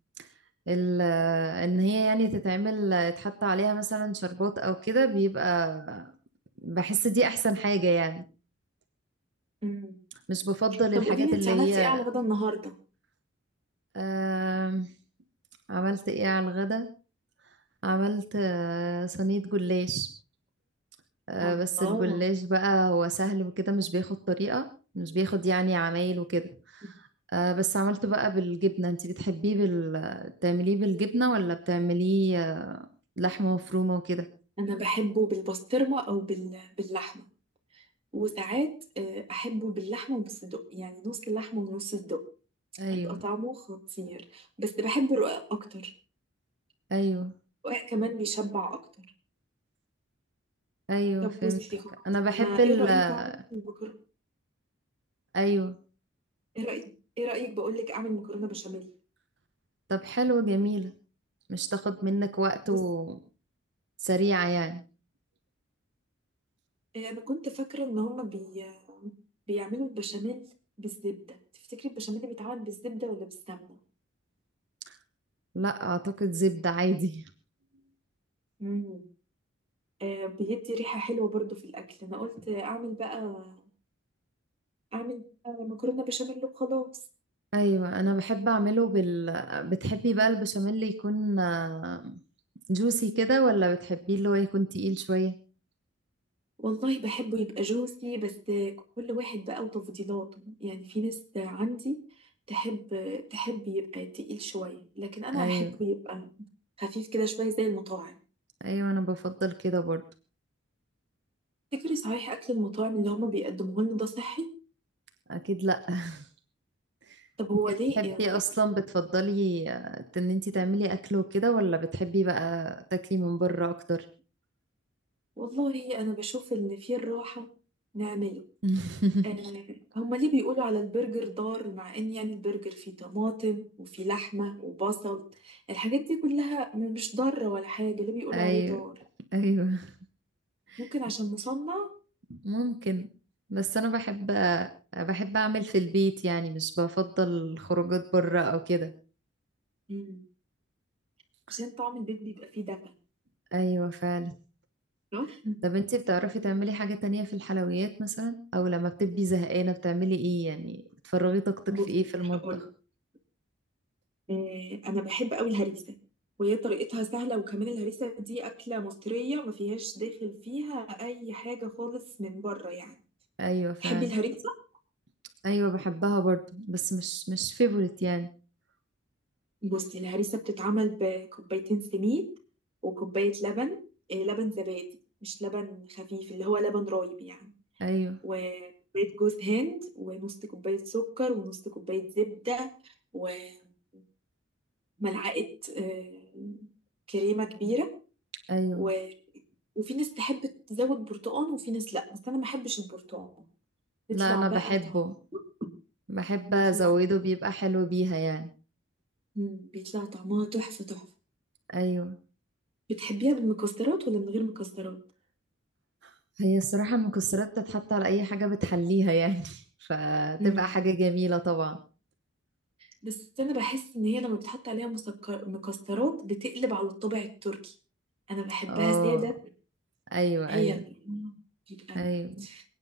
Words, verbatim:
ال ان هي يعني تتعمل يتحط عليها مثلا شربات او كده، بيبقى بحس دي احسن حاجة يعني. امم مش بفضل طب قولي لي، الحاجات انت اللي عملتي ايه على هي. الغدا النهارده؟ آم، عملت ايه على الغدا؟ عملت آه، صينية جلاش. آه، بس الله. الجلاش بقى هو سهل وكده، مش بياخد طريقة، مش بياخد يعني عمايل وكده. آه، بس عملته بقى بالجبنة. انتي بتحبيه بال... بتعمليه بالجبنة ولا بتعمليه آه، لحمة مفرومة وكده؟ انا بحبه بالبسطرمه او بال... باللحمه، وساعات آه، احبه باللحمه وبالصدق، يعني نص اللحمه ونص الصدق، بيبقى ايوه، طعمه خطير. بس بحب الرقاق اكتر، ايوه، الرقاق كمان بيشبع اكتر. ايوه، طب بصي، فهمتك. انا بحب انا ايه ال رايك اعمل مكرونه؟ ايوه. ايه رايك ايه رايك بقول لك اعمل مكرونه بشاميل؟ طب حلو، جميلة. مش تاخد منك وقت بص، وسريعة يعني. آه، انا كنت فاكره ان هما بي... بيعملوا البشاميل بالزبده. تفتكري البشاميل بيتعمل بالزبده ولا بالسمنه؟ لا، اعتقد زبدة عادي. مم. آه، بيدي ريحه حلوه برضو في الاكل. انا قلت اعمل بقى اعمل بقى مكرونه بشاميل وخلاص. ايوه، انا بحب اعمله بال بتحبي بقى البشاميل يكون جوسي كده، ولا بتحبيه اللي هو يكون تقيل شوية؟ والله بحبه يبقى جوسي، بس كل واحد بقى وتفضيلاته. يعني في ناس عندي تحب تحب يبقى تقيل شوية، لكن أنا ايوه، أحبه يبقى خفيف كده شوية زي المطاعم. ايوه، انا بفضل كده برضو. تفتكري صحيح أكل المطاعم اللي هما بيقدموه لنا ده صحي؟ اكيد لا. طب هو ليه بتحبي يعني؟ اصلا بتفضلي آه، ان انتي تعملي اكل وكده، ولا بتحبي بقى تاكلي من بره اكتر؟ والله أنا بشوف إن في الراحة نعمله. آه، هما ليه بيقولوا على البرجر ضار، مع ان يعني البرجر فيه طماطم وفيه لحمة وبصل، الحاجات دي كلها مش ضارة ولا حاجة، ليه بيقولوا عليه ايوه، ضار؟ ايوه، ممكن عشان مصنع. ممكن. بس انا بحب بحب اعمل في البيت يعني، مش بفضل خروجات بره او كده. مم. عشان طعم البيت بيبقى فيه دفى. ايوه فعلا. صح؟ طب انتي بتعرفي تعملي حاجة تانية في الحلويات مثلا، او لما بتبقي زهقانة بتعملي ايه يعني، بتفرغي طاقتك في ايه بصي، في المطبخ؟ هقول آه انا بحب قوي الهريسه، وهي طريقتها سهله. وكمان الهريسه دي اكله مصريه، ما فيهاش داخل فيها اي حاجه خالص من بره يعني. ايوه تحبي فعلا. الهريسه؟ ايوه بحبها برضو، بس مش مش فيفورت يعني. بصي، الهريسة بتتعمل بكوبايتين سميد وكوباية لبن. إيه، لبن زبادي مش لبن خفيف اللي هو لبن رايب يعني. ايوه، وكوباية جوز هند ونص كوباية سكر ونص كوباية زبدة وملعقة آه، كريمة كبيرة. ايوه، و... وفي ناس تحب تزود برتقال وفي ناس لا، بس أنا ما بحبش البرتقال. لا تطلع انا بقى طعم. بحبه. بحب بيطلع ازوده، بيبقى حلو بيها يعني. مم، بيطلع طعمها تحفة تحفة. ايوه. بتحبيها بالمكسرات ولا من غير مكسرات؟ هي الصراحة المكسرات تتحط على اي حاجة بتحليها يعني. فتبقى مم. حاجة جميلة طبعا. بس انا بحس ان هي لما بتحط عليها مسكر مكسرات بتقلب على الطابع التركي. انا بحبها اه، زياده. ايوه، هي ايوه، بيبقى ايوه.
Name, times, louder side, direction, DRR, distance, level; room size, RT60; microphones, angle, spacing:
voice 1, 0.7-6.1 6.6-8.2 10.3-12.0 13.9-14.9 15.7-16.9 17.8-20.1 21.3-24.7 24.9-26.9 27.3-32.9 33.2-34.3 42.8-43.2 46.9-47.3 50.9-51.6 52.0-53.3 55.3-55.8 59.9-60.9 61.5-63.2 64.0-64.8 75.5-77.2 87.5-92.2 92.7-95.3 105.3-105.7 108.6-110.0 115.3-116.3 118.0-124.0 128.6-129.4 138.3-138.8 139.3-139.9 140.7-140.9 142.3-143.1 143.5-148.9 151.5-151.6 153.5-154.3 155.6-161.6 161.9-162.4 173.4-174.1 175.4-178.3 187.8-188.2 198.5-198.9 204.1-205.1 206.1-208.5 211.7-212.2 216.4-219.6 219.9-221.8 228.7-229.3 230.1-230.8 231.9-232.5, right 2 dB, 60° right, 8 dB, 1.0 m, -27 dB
voice 2, 9.6-9.9 10.9-12.7 21.4-22.2 34.6-37.2 38.1-38.7 39.0-42.2 42.9-45.9 47.6-48.8 51.2-51.8 52.3-53.2 53.5-54.0 56.6-56.8 57.2-58.9 62.7-62.8 66.9-69.1 69.5-70.5 70.8-71.4 71.7-73.7 78.6-79.0 80.0-83.5 84.9-86.9 96.6-102.0 102.5-106.3 106.8-108.1 111.7-114.5 117.4-118.4 125.4-127.5 127.9-128.4 129.2-138.9 140.8-141.9 149.9-150.2 151.5-152.8 155.1-155.6 161.7-162.6 164.3-166.0 166.4-172.9 173.8-174.5 179.6-182.2 182.8-183.8 184.1-184.8 185.2-187.5 188.2-192.7 193.1-193.5 195.0-196.7 197.1-197.9 198.7-199.1 199.8-203.3 204.1-205.0 205.3-205.4 206.5-206.9 209.4-211.0 212.9-215.0 220.4-220.6 223.0-227.7 228.3-229.3 230.5-231.4 231.7-232.0 232.4-232.6, right 1 dB, 30° right, 4 dB, 2.0 m, -32 dB
27.5 x 9.3 x 3.9 m, 0.34 s
head